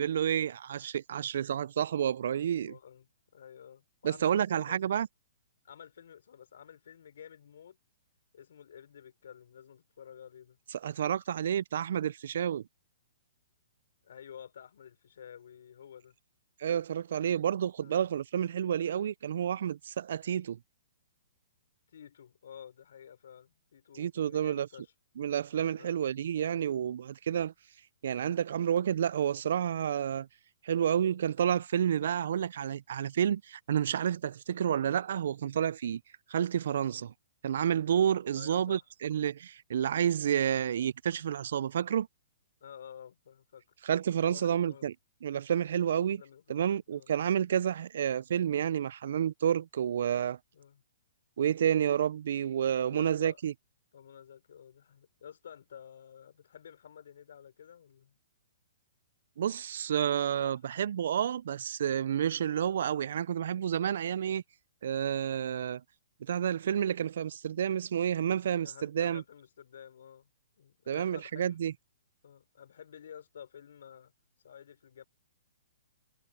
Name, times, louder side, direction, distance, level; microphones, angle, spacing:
voice 1, 0.0-2.7 4.0-5.1 10.7-12.6 16.6-20.6 24.0-24.7 25.2-27.5 28.0-30.3 30.6-36.0 36.3-37.1 37.4-42.1 43.8-44.9 45.2-46.2 46.5-50.4 51.4-53.5 59.4-64.4 64.8-65.8 66.2-69.2 70.9-71.7, right 9 dB, 65° right, 0.4 m, -30 dB
voice 2, 2.6-4.8 5.6-7.8 8.3-10.6 14.0-16.2 17.8-18.0 21.9-24.9 25.7-26.0 38.3-38.8 42.6-43.6 44.3-44.9 46.2-47.1 50.5-50.8 52.9-53.4 53.9-58.2 68.6-70.3 70.6-71.6 72.2-74.1 74.4-75.0, left 8 dB, 70° left, 5.9 m, -51 dB
hypercardioid pair, 135°, 0 cm